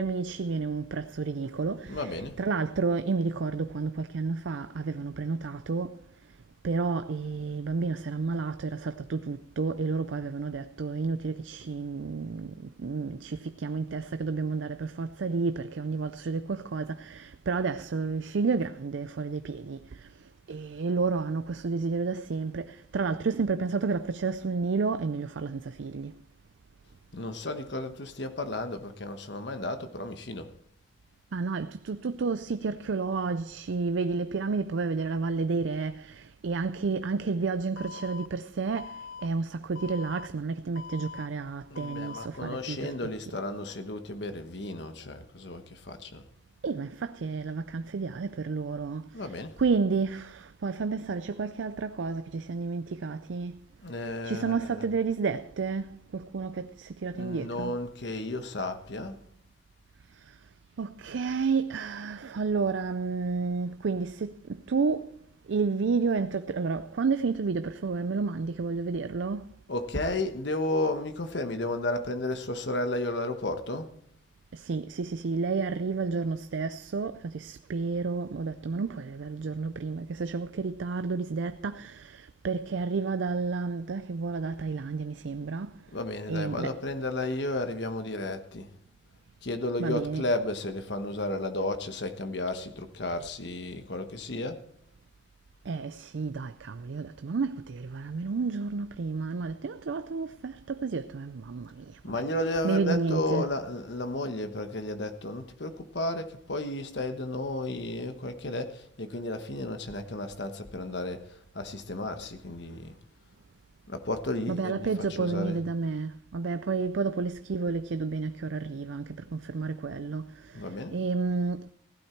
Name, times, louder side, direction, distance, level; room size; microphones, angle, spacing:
voice 1, 0.0-6.0 6.6-19.8 20.5-26.1 31.3-43.4 46.6-53.6 54.2-57.8 60.8-65.1 65.5-69.5 74.5-85.7 86.3-86.8 89.8-90.3 95.7-103.5 114.5-120.6 120.9-121.7, right 4 dB, 80° right, 0.5 m, -31 dB
voice 2, 1.9-2.4 27.1-30.5 41.7-46.2 49.1-49.5 53.8-54.9 57.1-59.2 69.7-73.9 85.9-88.7 89.4-94.6 102.0-111.2 111.5-112.9 113.9-115.6 120.5-121.0, left 1 dB, 65° left, 1.3 m, -33 dB
Alarm, 37.8-38.3 38.8-39.3 39.8-40.3 40.8-41.3 41.8-42.3, left 6 dB, 50° left, 0.4 m, -42 dB
16.0 x 11.5 x 4.5 m
head